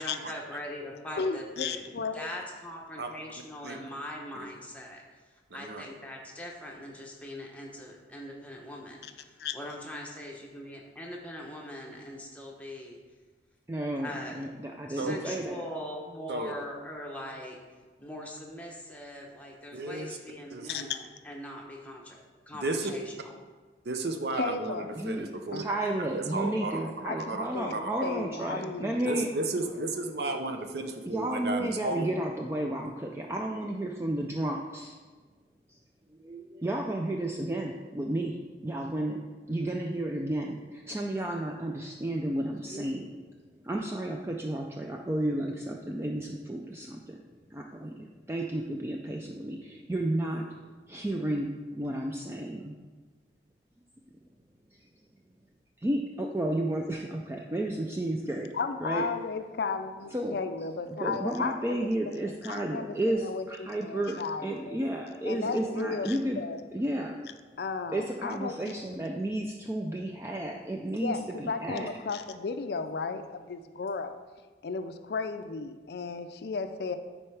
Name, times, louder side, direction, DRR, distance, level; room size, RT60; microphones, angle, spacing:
voice 1, 0.0-1.8 2.1-5.0 5.5-13.0 14.0-14.4 14.9-17.6 18.0-22.2 22.5-23.1, left 1 dB, 10° left, -1 dB, 0.8 m, -41 dB
voice 2, 1.2-2.2 9.0-9.1 9.4-9.6 20.7-21.0 24.3-25.0 25.5-25.6 27.1-29.3 58.5-61.8 62.4-64.8 65.2-66.6 67.6-68.8 71.0-74.2 74.6-77.0, left 4 dB, 65° left, 9 dB, 0.4 m, -34 dB
voice 3, 5.5-5.8 15.0-15.2 16.3-16.6 19.7-20.2 20.5-20.8 22.5-22.9 23.8-25.6 26.1-26.9 27.3-28.1 29.0-32.1, right 2 dB, 65° right, 5 dB, 0.6 m, -33 dB
voice 4, 13.7-15.7 25.0-25.3 25.6-29.3 31.1-34.9 35.7-35.8 36.1-43.1 43.6-47.2 47.5-50.5 50.9-51.5 51.8-52.8 54.7-54.9 55.8-58.5 58.8-59.1 60.1-60.4 61.0-66.4 66.7-67.2 67.9-71.9, right 1 dB, 15° right, 1 dB, 0.3 m, -32 dB
10.0 x 4.3 x 3.4 m, 1.4 s
head